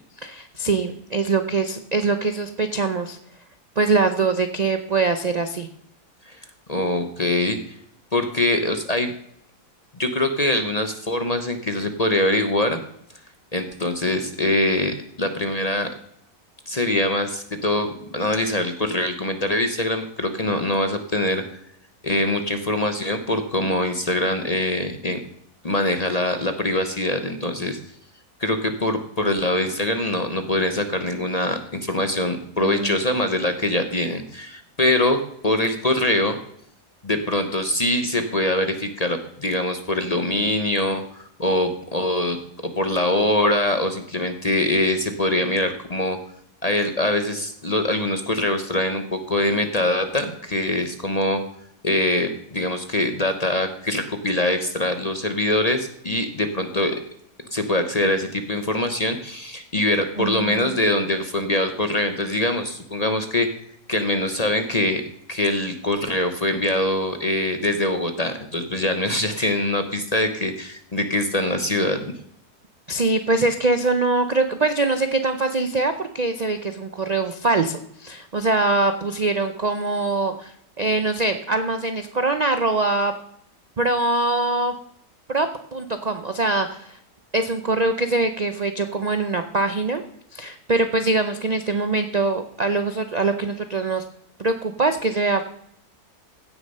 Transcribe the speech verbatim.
Sí, es lo que es, es lo que sospechamos, pues las dos de que pueda ser así. Ok, porque o sea, hay, yo creo que hay algunas formas en que eso se podría averiguar. Entonces, eh, la primera sería más que todo analizar el correo, el comentario de Instagram. Creo que no, no vas a obtener eh, mucha información por cómo Instagram eh, eh, maneja la, la privacidad. Entonces, creo que por, por el lado de Instagram no, no podrían sacar ninguna información provechosa más de la que ya tienen. Pero por el correo, de pronto sí se puede verificar, digamos, por el dominio o, o- o por la hora, o simplemente eh, se podría mirar como hay- a veces lo- algunos correos traen un poco de metadata, que es como, eh, digamos que data que recopila extra los servidores, y de pronto se puede acceder a ese tipo de información y ver por lo menos de dónde fue enviado el correo. Entonces, digamos, supongamos que, que al menos saben que, que el correo fue enviado eh, desde Bogotá. Entonces, pues ya al menos ya tienen una pista de que, de que está en la ciudad. Sí, pues es que eso no creo que, pues yo no sé qué tan fácil sea porque se ve que es un correo falso. O sea, pusieron como, eh, no sé, almacenes corona arroba pro, prop punto com. O sea, es un correo que se ve que fue hecho como en una página, pero pues digamos que en este momento a lo, a lo que nosotros nos preocupa es que sea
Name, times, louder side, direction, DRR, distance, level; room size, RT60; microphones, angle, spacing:
voice 1, 0.2-3.2 3.8-5.7 32.6-33.0 60.2-60.8 72.9-83.1 83.8-84.7 85.3-87.0 87.3-90.0 90.3-94.0 94.4-95.4, right 3 dB, 45° right, 8 dB, 0.5 m, -23 dB
voice 2, 6.7-7.8 8.1-9.1 9.9-12.8 13.5-15.9 16.7-21.4 22.0-25.2 25.6-27.8 28.4-36.4 37.0-42.4 42.6-46.2 46.6-51.4 51.8-57.0 57.5-63.5 63.9-65.0 65.3-72.1, left 1 dB, 30° left, 7 dB, 0.8 m, -23 dB
16.0 x 6.6 x 5.5 m, 0.70 s
omnidirectional pair, 1.7 m